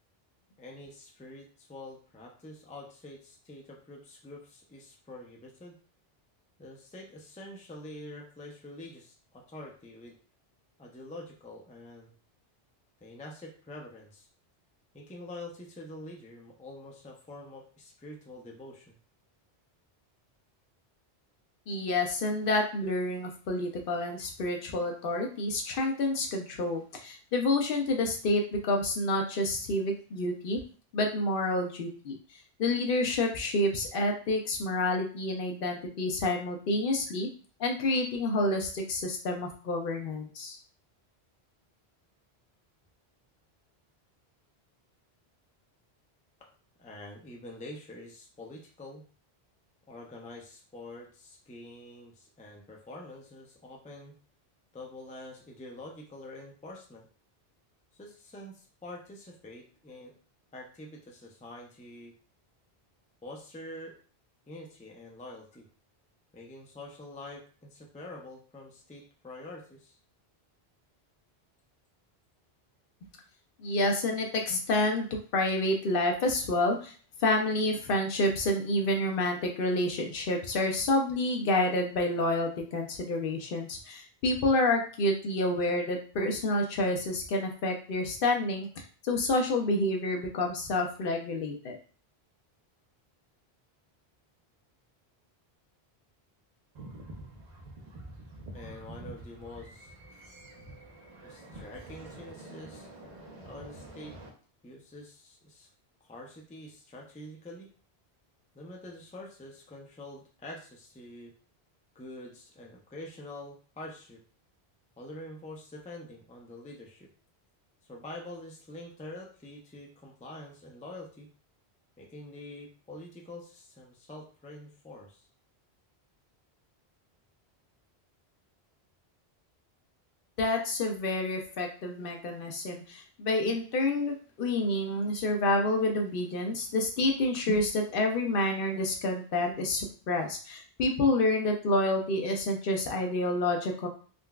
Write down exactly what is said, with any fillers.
Any spiritual practice outside state-approved groups is prohibited. The state essentially replaced religious authority with ideological and dynastic preference, making loyalty to the leader almost a form of spiritual devotion. Yes, and that blurring of political and spiritual authority strengthens control. Devotion to the state becomes not just civic duty, but moral duty. The leadership shapes ethics, morality, and identity simultaneously, and creating a holistic system of governance. And even leisure is political. Organized sports, games, and performances often double as ideological reinforcement. Citizens participate in activities designed to foster unity and loyalty, making social life inseparable from state priorities. Yes, and it extends to private life as well. Family, friendships, and even romantic relationships are subtly guided by loyalty considerations. People are acutely aware that personal choices can affect their standing, so social behavior becomes self regulated. And one of the most striking things is how the state uses scarcity strategically. Limited resources, controlled access to goods, and occasional hardship all reinforce depending on the leadership. Survival is linked directly to compliance and loyalty, making the political system self reinforce. That's a very effective mechanism. By intertwining survival with obedience, the state ensures that every minor discontent is suppressed. People learn that loyalty isn't just ideological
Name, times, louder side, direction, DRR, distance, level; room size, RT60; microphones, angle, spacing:
voice 1, 0.6-5.8 6.6-10.2 10.8-12.1 13.0-14.3 14.9-19.0 46.8-49.0 49.9-54.1 54.7-57.1 57.9-60.1 60.5-62.1 63.2-64.0 64.5-65.7 66.3-70.0 98.5-99.9 101.2-102.9 103.4-104.2 104.6-105.7 106.0-107.7 108.5-111.4 111.9-114.2 115.0-117.1 117.9-121.3 122.0-125.3, left 1 dB, 10° left, -1 dB, 0.3 m, -46 dB
voice 2, 21.7-30.6 30.9-32.1 32.6-37.3 37.6-40.6 73.6-76.9 77.2-88.7 89.0-91.8 130.4-143.9, left 2 dB, 65° left, 3 dB, 0.7 m, -28 dB
sound 1, 96.7-104.3, right 2 dB, 50° right, 0.6 m, -47 dB
3.7 x 2.2 x 2.2 m, 0.40 s
omnidirectional pair, 1.1 m